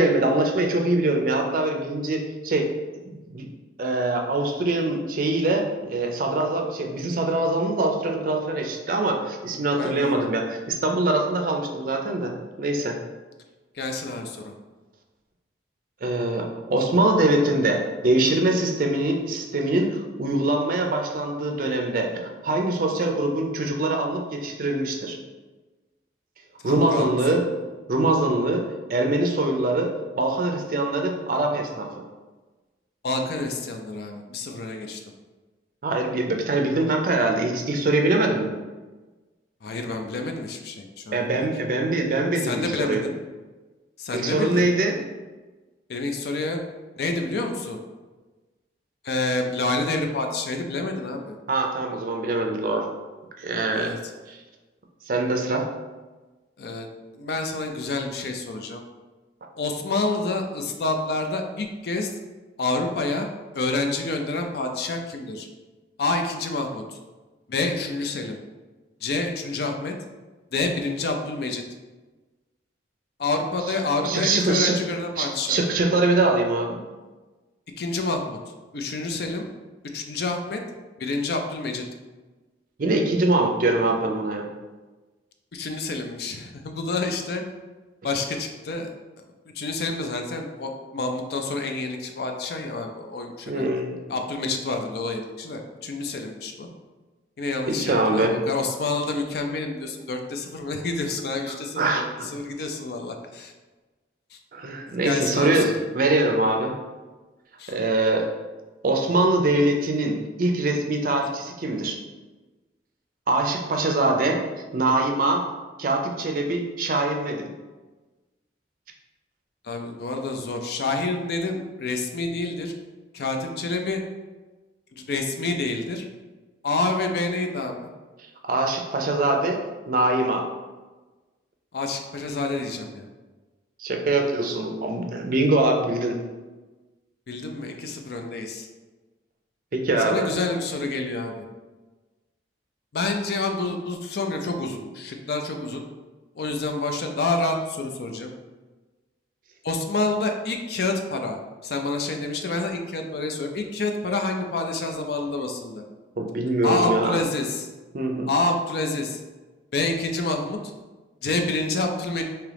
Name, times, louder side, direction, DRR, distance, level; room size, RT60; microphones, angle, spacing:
voice 1, 0.0-2.7 3.3-3.5 3.8-12.3 12.6-13.0 16.0-25.2 26.6-27.4 27.9-31.9 35.8-38.5 41.1-43.0 44.1-45.0 51.5-52.8 53.4-54.0 54.3-54.4 55.1-55.7 74.0-74.8 75.2-76.8 82.8-84.5 93.5-94.0 97.7-98.4 101.5-102.3 104.5-106.7 107.7-108.3 108.8-112.0 113.3-114.4 114.7-115.4 115.8-117.5 128.4-129.6 129.9-130.5 133.8-136.2 139.7-140.3 156.2-157.2 157.9-158.3, right 2 dB, 45° right, 3 dB, 0.4 m, -23 dB
voice 2, 9.7-10.2 13.7-14.5 26.6-27.4 33.0-35.0 39.6-41.5 42.4-43.2 44.0-44.7 45.9-46.6 47.0-47.8 49.0-51.4 53.7-54.0 56.6-56.9 57.1-58.8 59.6-62.1 62.6-63.3 63.5-65.5 66.0-67.0 67.5-68.4 69.0-69.9 70.5-71.6 73.2-75.6 77.8-78.4 78.7-79.5 79.9-80.6 81.0-81.8 85.5-87.4 88.0-88.9 89.5-93.7 94.1-96.7 97.4-103.5 104.3-104.4 105.0-105.8 107.6-107.7 119.6-122.7 123.1-124.0 124.9-126.0 126.6-127.9 131.7-133.1 137.3-138.7 140.0-141.5 142.9-145.8 146.4-148.3 149.6-151.4 151.6-155.8 156.6-157.7 158.3-159.2 159.7-160.7 161.2-162.2, left 3 dB, 55° left, 4 dB, 0.4 m, -28 dB
3.6 x 2.9 x 3.3 m, 1.2 s
head